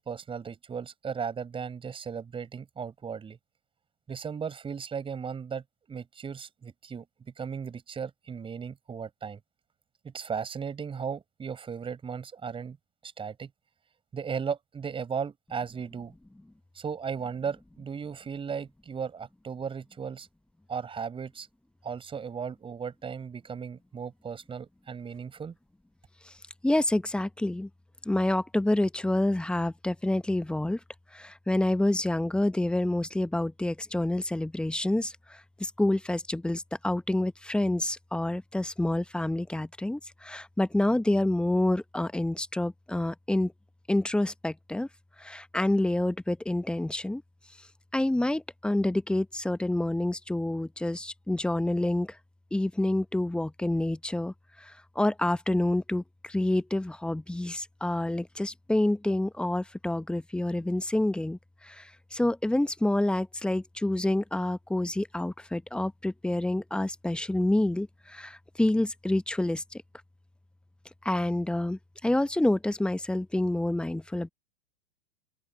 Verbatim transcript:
personal rituals rather than just celebrating outwardly. December feels like a month that matures with you, becoming richer in meaning over time. It's fascinating how your favorite months aren't static, they, elo- they evolve as we do. So, I wonder, do you feel like your October rituals or habits also evolved over time, becoming more personal and meaningful? Yes, exactly. My October rituals have definitely evolved. When I was younger, they were mostly about the external celebrations, the school festivals, the outing with friends, or the small family gatherings. But now they are more uh, instro- uh, in- introspective and layered with intention. I might uh, dedicate certain mornings to just journaling, evening to walk in nature, or afternoon to creative hobbies uh, like just painting or photography or even singing. So, even small acts like choosing a cozy outfit or preparing a special meal feels ritualistic. And um I also notice myself being more mindful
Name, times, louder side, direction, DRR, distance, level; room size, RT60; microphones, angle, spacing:
voice 1, 0.0-3.4 4.1-5.6 5.9-7.1 7.4-9.4 10.0-12.8 13.0-13.5 14.1-16.1 16.7-20.3 20.7-21.5 21.8-25.5, right 6 dB, 15° right, 6.5 m, -36 dB
voice 2, 26.6-27.7 28.0-30.8 31.1-43.5 43.9-44.9 45.2-47.2 47.9-52.2 52.5-69.8 71.0-74.3, left 1 dB, 5° left, 1.0 m, -28 dB
open air
hypercardioid pair, 105°, 30 cm